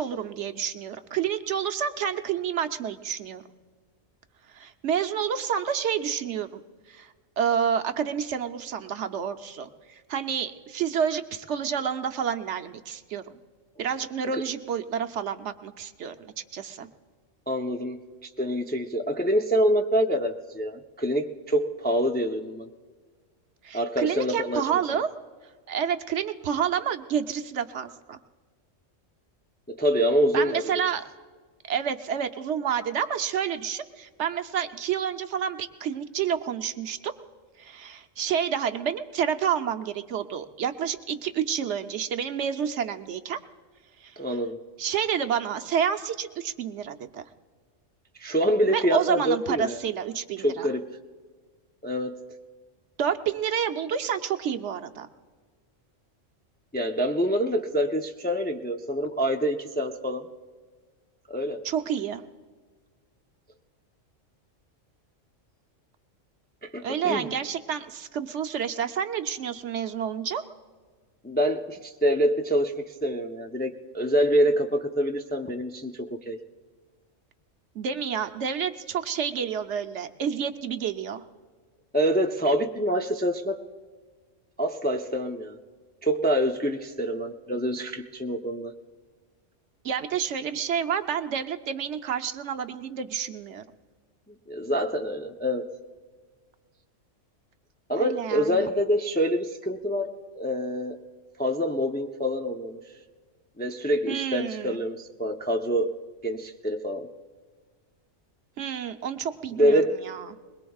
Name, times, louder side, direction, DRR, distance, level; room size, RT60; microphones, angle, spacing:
voice 1, 0.0-3.4 4.5-6.6 6.9-7.1 7.4-13.4 13.8-16.9 23.6-25.1 25.7-28.2 30.3-31.0 31.7-37.1 37.6-43.4 44.0-44.2 44.8-47.2 48.7-50.7 53.0-55.1 61.6-62.2 66.8-70.4 77.7-81.2 89.8-93.6 98.0-98.7 104.1-104.8 108.6-110.4, right 8 dB, 70° right, 7 dB, 1.0 m, -29 dB
voice 2, 17.5-18.0 18.4-22.7 23.7-24.6 29.7-30.7 44.2-44.6 48.2-49.8 50.4-50.8 51.8-52.2 56.7-60.2 61.3-61.7 66.6-67.3 71.2-72.7 73.0-76.4 81.9-83.6 84.6-85.6 86.0-88.7 94.5-95.6 97.9-101.0 101.4-102.8 103.6-105.9 106.2-107.1 109.6-110.0, equal, 15° left, 3 dB, 0.4 m, -26 dB
21.5 x 21.5 x 2.4 m, 1.5 s
omnidirectional pair, 1.3 m